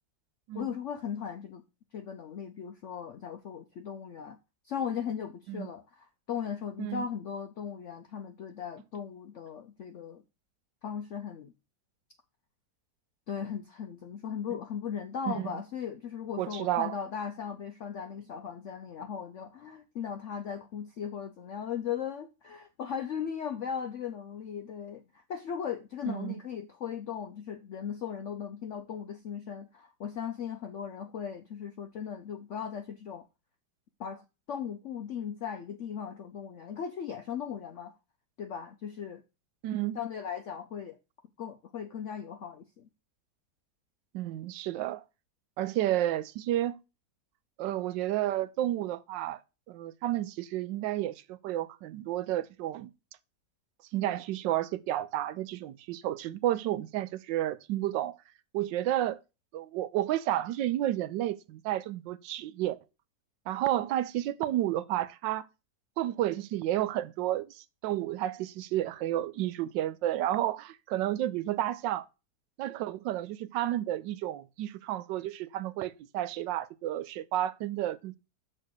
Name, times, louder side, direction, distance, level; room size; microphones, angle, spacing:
voice 1, 0.5-1.6 1.9-4.4 4.6-10.2 10.8-11.5 13.3-33.3 34.0-34.2 34.5-37.9 38.4-39.2 39.9-41.0 41.4-42.9, left 8 dB, 70° left, 0.7 m, -37 dB
voice 2, 16.4-17.0 26.0-26.4 39.6-40.0 44.1-45.0 45.6-46.8 47.6-49.4 49.7-52.9 53.9-58.2 58.5-59.2 59.5-62.8 63.5-65.4 66.0-72.0 72.6-78.2, right 13 dB, 85° right, 1.3 m, -31 dB
6.4 x 4.4 x 6.4 m
omnidirectional pair, 1.9 m